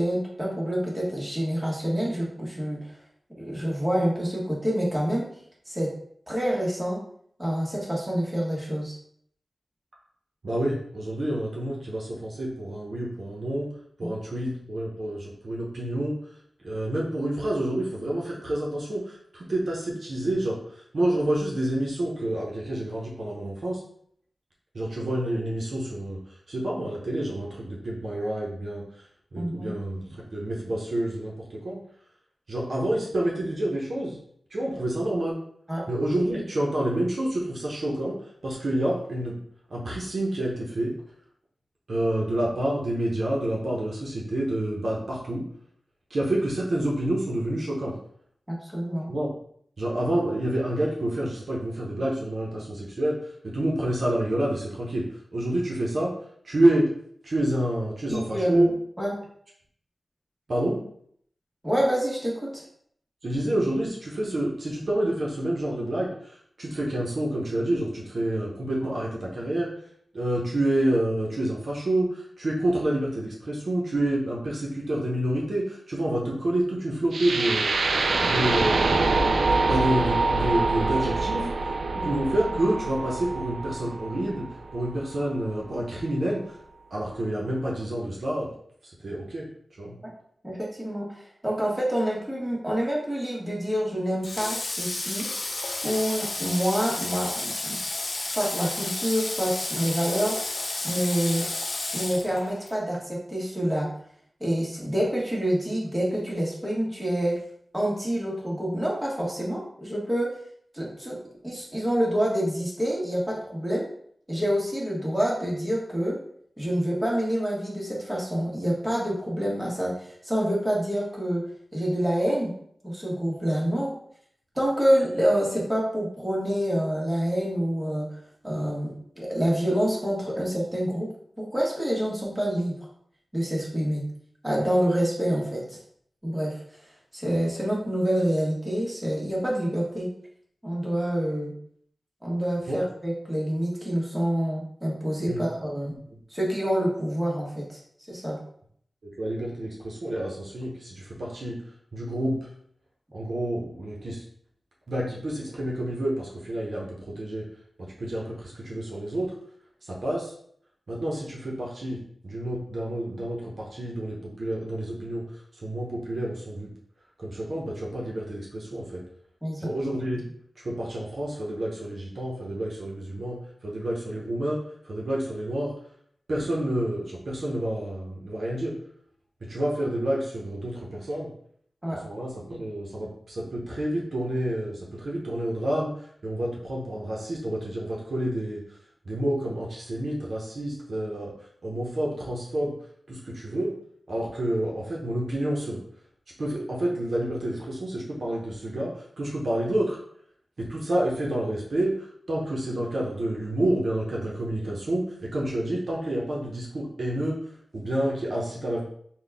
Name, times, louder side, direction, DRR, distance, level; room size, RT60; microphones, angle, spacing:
voice 1, 0.0-2.8 3.4-5.3 5.7-5.9 6.3-7.0 7.4-9.0 14.0-14.1 29.4-29.7 35.7-35.8 48.5-49.1 58.1-58.7 59.0-59.1 61.6-62.6 81.9-82.0 90.4-95.3 95.8-97.8 98.3-100.4 100.8-101.5 101.9-103.9 104.4-107.4 107.7-110.4 110.7-111.2 111.4-113.8 114.3-116.2 116.6-121.4 121.7-122.5 122.8-123.9 124.5-128.1 128.4-131.1 131.4-132.8 133.3-134.0 134.4-135.8 136.2-136.6 137.1-140.1 140.6-141.5 142.2-145.9 146.3-147.8 148.1-148.4 169.4-169.7 181.8-182.0, equal, 15° right, -4 dB, 1.3 m, -27 dB
voice 2, 10.4-13.7 14.0-16.1 16.6-23.8 24.7-26.2 26.5-28.8 29.3-31.8 32.5-34.2 34.5-35.4 35.9-38.2 38.4-39.4 39.7-40.9 41.9-45.5 46.1-47.9 49.1-49.3 49.8-53.2 53.4-55.1 55.3-56.1 56.4-56.9 57.2-58.7 60.5-60.8 63.2-69.7 70.1-77.7 78.2-79.0 79.6-81.5 82.0-86.4 86.9-88.5 88.8-89.4 89.8-90.0 142.7-142.8 145.3-145.4 149.2-151.6 151.9-152.5 153.1-154.2 154.9-157.5 157.8-159.3 159.8-160.3 160.9-165.2 165.6-166.7 167.2-169.0 169.6-174.6 174.8-175.7 176.3-178.7 179.4-181.3 182.0-185.9 186.2-188.6 189.1-191.3 191.6-192.7 193.1-193.7 194.1-195.8 196.4-200.0 200.6-207.4 207.7-208.8, right 1 dB, 70° right, -3 dB, 0.8 m, -28 dB
sound 1, 77.1-85.1, right 3 dB, 85° right, 0.3 m, -25 dB
Water / Water tap faucet, 94.2-102.7, left 2 dB, 65° left, 0.6 m, -32 dB
4.0 x 2.3 x 3.4 m, 0.65 s
wide cardioid pair, 80°, 0 cm